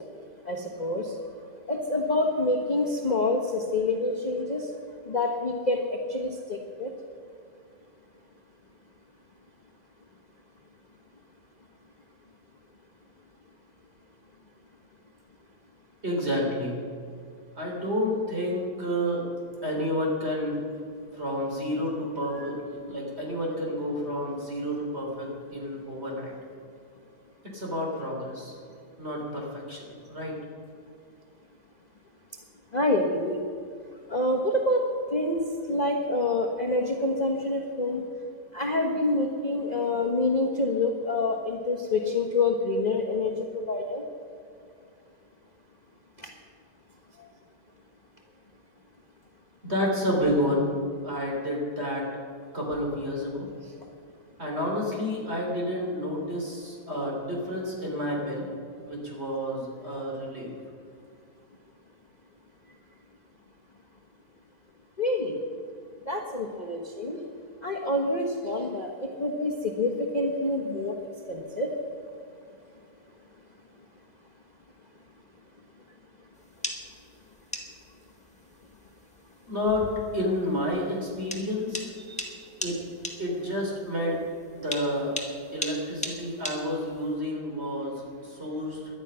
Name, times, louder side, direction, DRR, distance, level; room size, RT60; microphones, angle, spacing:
voice 1, 0.5-1.1 1.7-4.6 5.1-6.9 22.4-22.5 32.7-33.4 34.1-34.8 35.1-35.4 35.7-38.0 38.5-44.0 46.2-46.3 65.0-65.4 66.1-67.2 67.6-70.9 71.3-71.7 82.1-82.3, left 2 dB, 30° left, 1 dB, 1.2 m, -27 dB
voice 2, 16.0-16.8 17.6-19.3 19.6-20.6 21.1-26.3 27.5-28.6 29.0-30.3 49.6-50.7 51.0-52.1 52.5-53.5 54.4-58.5 58.8-60.5 79.5-81.9 82.6-82.8 83.2-84.2 84.5-85.1 85.5-88.8, left 1 dB, 40° right, -2 dB, 4.0 m, -30 dB
sound 1, 76.4-87.1, left 1 dB, 5° left, 1.5 m, -38 dB
17.5 x 11.5 x 5.7 m, 2.4 s
omnidirectional pair, 1.8 m